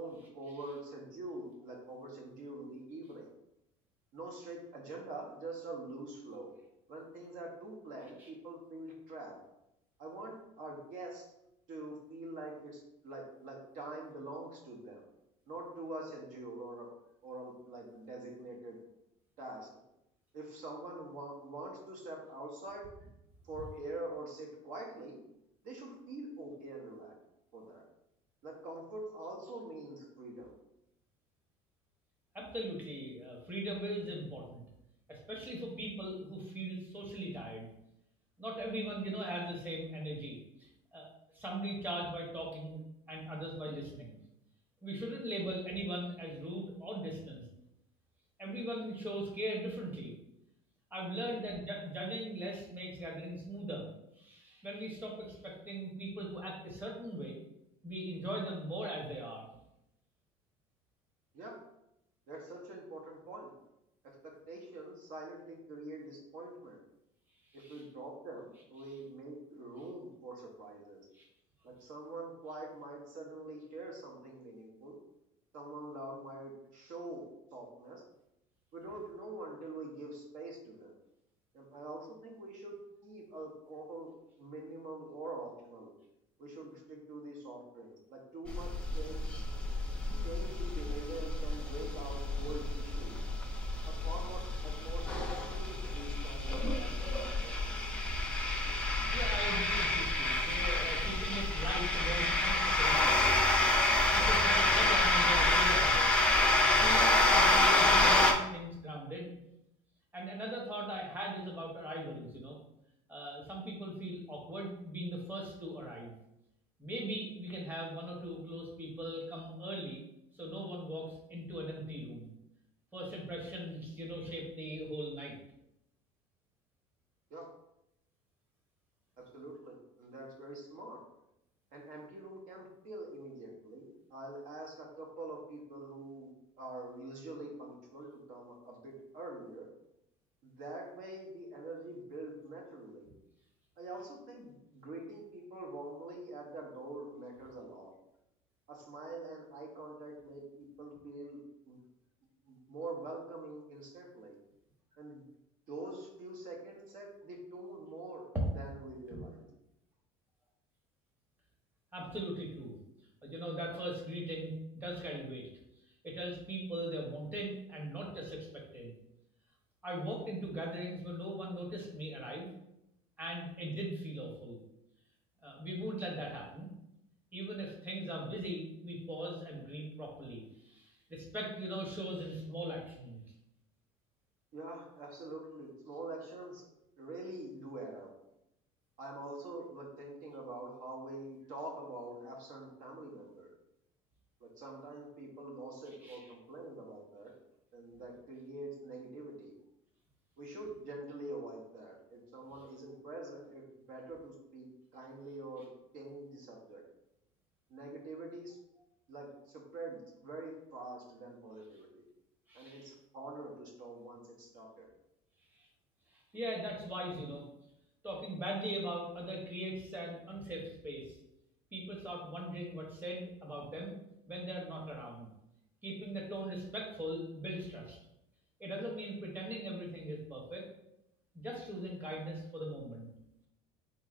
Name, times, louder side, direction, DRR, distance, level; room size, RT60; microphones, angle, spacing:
voice 1, 0.0-3.3 4.1-6.5 6.9-9.4 10.0-11.2 11.7-15.0 15.5-16.9 17.2-18.8 19.4-19.7 20.3-22.9 23.5-25.2 25.6-27.2 27.5-27.8 28.4-30.5 45.2-45.3 51.2-51.3 61.3-61.6 62.3-63.5 64.2-66.8 67.5-71.0 71.6-75.0 75.5-78.0 78.7-80.9 81.5-82.8 83.0-84.1 84.4-85.9 86.4-89.2 90.2-93.2 93.8-97.8 127.3-127.5 129.2-131.0 131.7-136.3 136.6-139.7 140.4-143.1 143.8-147.9 148.7-151.8 152.5-154.4 155.0-155.2 155.7-158.3 158.5-159.4 184.5-186.7 187.0-188.1 189.0-193.5 194.4-197.3 197.7-199.5 200.4-203.6 203.9-204.7 204.9-206.8 207.7-208.6 209.1-209.3 209.5-212.0 212.5-214.9, right 2 dB, 60° right, 0 dB, 0.8 m, -45 dB
voice 2, 32.3-34.6 35.1-37.7 38.4-41.1 41.3-42.8 43.1-44.2 44.8-47.5 48.4-50.1 50.9-53.9 54.2-57.4 57.8-59.5 67.5-67.8 71.1-71.3 99.1-103.5 104.1-106.1 106.8-109.3 110.1-112.6 113.1-116.1 116.8-120.0 120.3-122.3 122.9-125.3 159.1-159.2 161.9-162.7 163.2-165.5 166.0-168.9 169.8-172.5 173.2-174.6 175.4-176.7 177.3-183.2 196.0-196.3 212.5-212.9 215.5-215.7 216.1-217.4 218.0-221.2 221.7-223.9 224.3-225.3 225.8-228.0 228.6-230.6 231.3-233.1, right 1 dB, 10° right, -2 dB, 0.8 m, -40 dB
sound 1, 88.5-108.3, left 2 dB, 5° left, 0.4 m, -28 dB
3.7 x 3.0 x 2.4 m, 0.84 s
cardioid pair, 125°, 15 cm